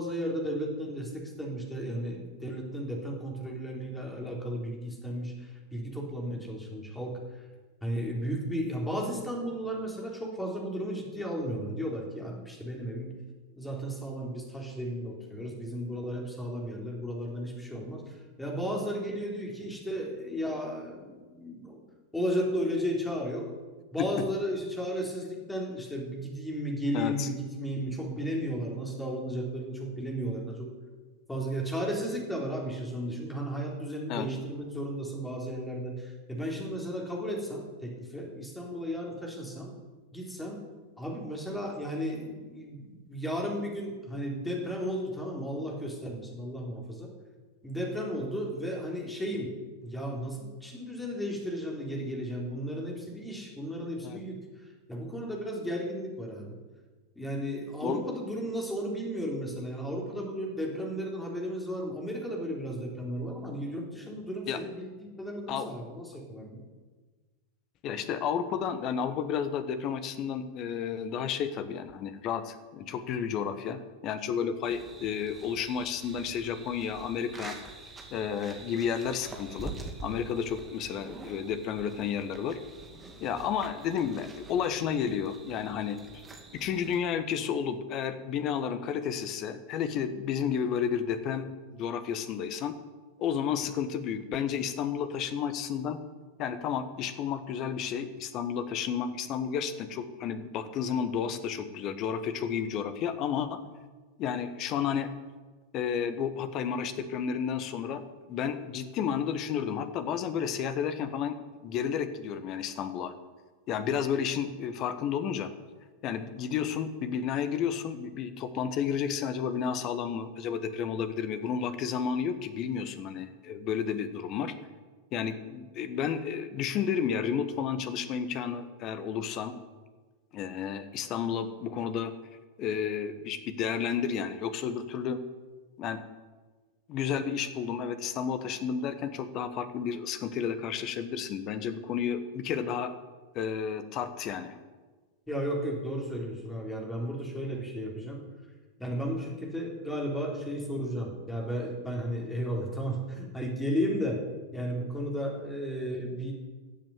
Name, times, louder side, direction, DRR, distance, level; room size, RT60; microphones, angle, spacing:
voice 1, 0.0-7.2 7.8-13.1 13.6-21.8 22.1-23.5 23.9-30.7 31.3-39.7 40.1-40.6 41.0-47.1 47.6-54.4 54.9-56.6 57.2-66.6 145.3-148.2 148.8-154.2 154.5-156.3, equal, 5° left, -1 dB, 3.6 m, -34 dB
voice 2, 26.9-27.3 34.1-34.3 54.0-54.2 57.8-58.0 64.5-64.6 65.5-65.7 67.8-77.5 78.1-79.7 80.0-82.6 83.2-86.0 86.5-91.5 91.7-92.7 93.2-96.0 96.4-103.6 104.2-105.1 105.7-108.0 108.3-111.3 111.6-113.1 113.7-115.5 116.0-124.5 125.1-129.5 130.3-132.1 132.6-135.2 135.8-136.0 136.9-142.9 143.3-144.6, left 7 dB, 35° left, 10 dB, 1.2 m, -32 dB
sound 1, 74.6-87.0, right 3 dB, 15° right, 2.1 m, -46 dB
14.0 x 7.5 x 8.2 m, 1.3 s
figure-of-eight pair, 90°, 0 cm